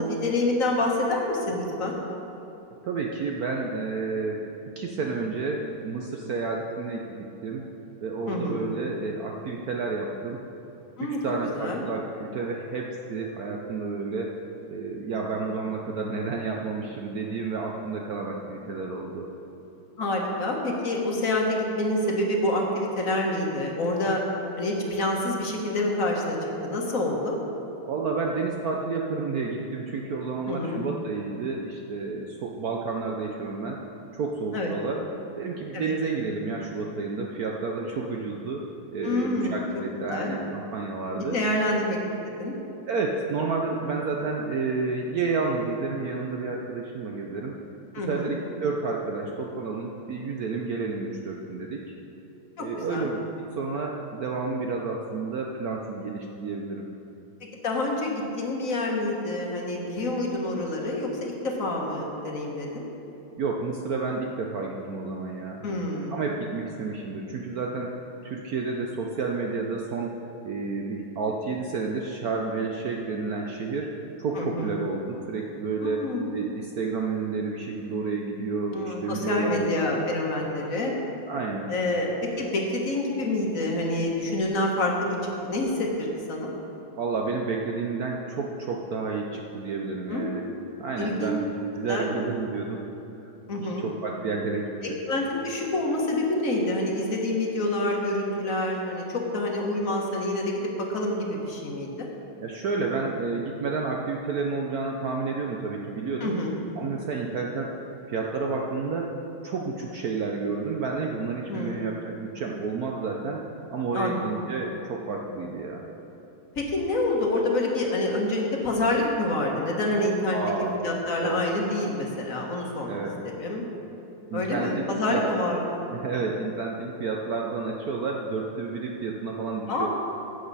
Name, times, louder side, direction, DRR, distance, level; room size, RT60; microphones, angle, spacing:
voice 1, 0.0-1.9 8.3-8.7 11.0-11.2 11.5-11.8 20.0-24.2 24.6-27.4 30.5-30.9 34.5-34.7 35.7-35.9 39.0-39.6 40.1-40.3 41.1-42.0 42.4-42.5 47.9-48.3 52.6-53.1 57.6-62.8 65.6-66.2 74.3-74.7 75.8-76.3 78.7-80.9 81.7-86.5 90.1-90.3 91.0-91.4 91.9-92.1 93.5-93.9 95.1-102.1 106.2-106.5 111.5-111.8 113.9-114.2 116.6-120.4 120.8-122.9 123.4-123.6 124.3-125.6 129.7-129.9, left 1 dB, 45° left, -1 dB, 1.5 m, -27 dB
voice 2, 2.8-4.4 4.8-7.7 8.0-10.4 11.0-14.3 14.7-19.2 27.9-33.8 34.1-35.0 35.4-41.4 42.9-47.6 48.1-51.9 52.6-56.9 63.4-65.6 66.1-67.9 68.2-70.1 70.4-73.9 74.2-80.0 81.3-81.7 87.0-90.4 90.8-92.8 93.6-95.0 102.4-106.4 106.8-107.7 108.1-109.1 109.4-113.4 113.7-115.8 120.3-120.8 121.2-121.4 122.9-123.2 124.3-125.3 125.9-129.9, right 4 dB, 70° right, 0 dB, 0.9 m, -30 dB
14.0 x 8.3 x 4.1 m, 3.0 s
omnidirectional pair, 2.3 m